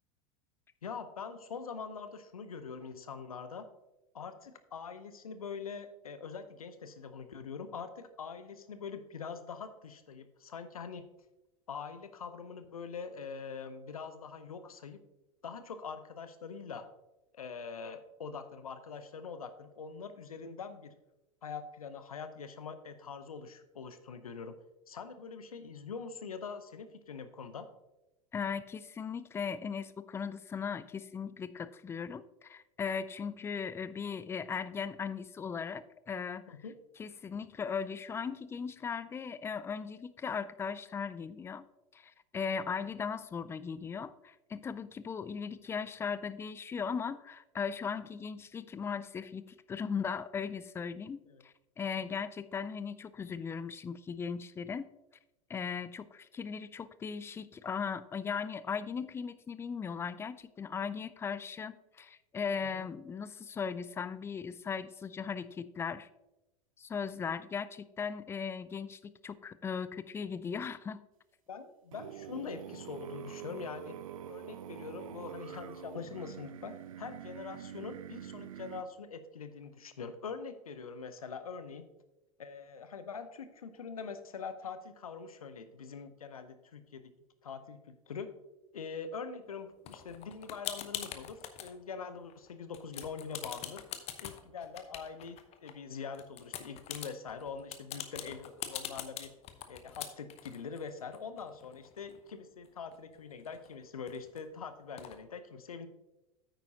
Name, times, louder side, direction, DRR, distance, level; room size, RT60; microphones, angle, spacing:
voice 1, 0.8-3.7 4.1-11.1 11.7-15.0 15.4-16.9 17.3-20.9 21.4-24.6 24.9-27.7 36.5-36.7 42.6-42.7 51.3-51.4 62.7-62.9 71.5-74.0 74.3-81.9 82.4-87.1 87.4-88.3 88.7-93.8 94.2-99.3 99.7-105.9, left 5 dB, 75° left, 11 dB, 0.8 m, -43 dB
voice 2, 28.3-36.6 37.0-41.6 41.9-54.9 55.5-66.1 66.8-71.0, left 6 dB, 15° left, 16 dB, 0.4 m, -38 dB
sound 1, 71.9-78.8, right 10 dB, 70° right, 0.5 m, -45 dB
sound 2, 89.9-91.7 92.1-92.5 92.7-95.7 96.1-102.3 102.6-102.7 102.9-104.4 105.0-105.1, left 10 dB, 35° left, 0.9 m, -43 dB
9.2 x 8.9 x 2.8 m, 0.97 s
figure-of-eight pair, 85°, 18 cm